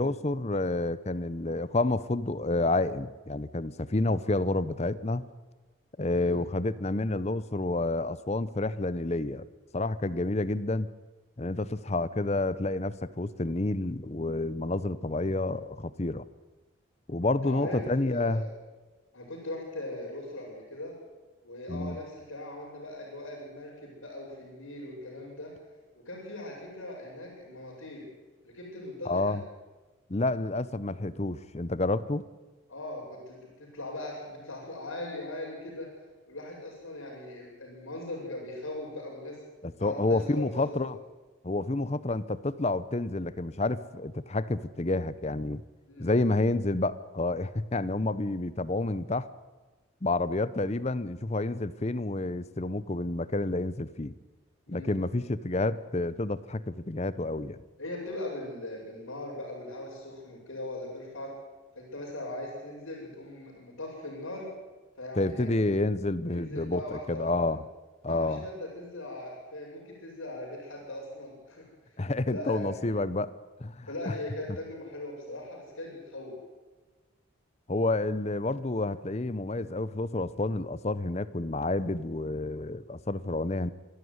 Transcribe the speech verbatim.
الأقصر آه، كان الإقامة في فندق آه، عائم، يعني كان سفينة وفيها الغرف بتاعتنا. آه، وخدتنا من الأقصر وأسوان في رحلة نيلية. بصراحة كانت جميلة جدا، إن أنت تصحى كده تلاقي نفسك في وسط النيل والمناظر الطبيعية خطيرة. وبرضه انا نقطة عارف تانية. انا كنت رحت الاسره قبل كده، واه مم. نفس الكلام عملنا بقى اللي هو قاعد المركب بقى وفي النيل والكلام ده. وكان في على فكره هناك مناطيد، ركبت المنطاد هناك. آه لا للأسف ما لحقتوش، أنت جربته؟ اه كنت تطلع بقى بيطلع فوق عالي عالي كده، والواحد اصلا يعني المنظر بيبقى بيخوف بقى، والناس بس هو طبعا هو في الناس و... مخاطرة هو في مخاطرة أنت بتطلع وبتنزل، لكن مش عارف تتحكم في اتجاهك يعني. زي ما هينزل بقى آه، يعني هما بي- بيتابعوه من تحت بعربيات تقريبا، يشوفوا هينزل فين ويستلموكوا بالمكان اللي هينزل فيه. لكن مم. مفيش اتجاهات تقدر تتحكم في اتجاهاته قوي يعني. هي بتبقى بال... بالنار بقى والهواء السخن وكده، هو اللي بيرفعك. فانت مثلا لو عايز تنزل بتقوم مطفي النار، فيعني فيبتدي ينزل ب- ينزل ببطء مرة كده، واحدة اه. اه طبعا مفيش اه. تقدر تنزل ع... فاهم، ممكن تنزل على بيت حد أصلا. انت فلا ونصيبك يعني، بقى. فلا هي كانت تجربة حلوة بصراحة، بس كانت بتخوف. هو اللي برضو هتلاقيه مميز قوي في الاقصر واسوان، الاثار هناك والمعابد والاثار الفرعونيه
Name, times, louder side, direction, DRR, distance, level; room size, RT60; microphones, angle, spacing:
voice 1, 0.0-5.3 6.0-9.5 9.7-10.9 11.4-16.2 17.1-18.4 21.7-22.0 29.0-29.4 30.1-32.2 39.6-41.0 41.4-45.6 46.0-49.3 50.0-54.1 54.7-57.6 65.2-67.6 68.0-68.4 72.0-73.3 73.6-74.1 77.7-83.7, left 2 dB, 30° left, 16 dB, 0.7 m, -29 dB
voice 2, 17.4-18.5 19.1-21.0 21.4-25.6 25.9-28.1 28.4-29.4 32.7-35.9 36.3-39.4 39.8-41.0 45.9-46.1 54.7-54.9 57.8-61.3 61.8-64.5 65.0-65.5 66.3-67.3 68.1-72.9 73.9-76.4, left 1 dB, 90° left, -7 dB, 6.4 m, -40 dB
26.0 x 12.0 x 9.6 m, 1.3 s
head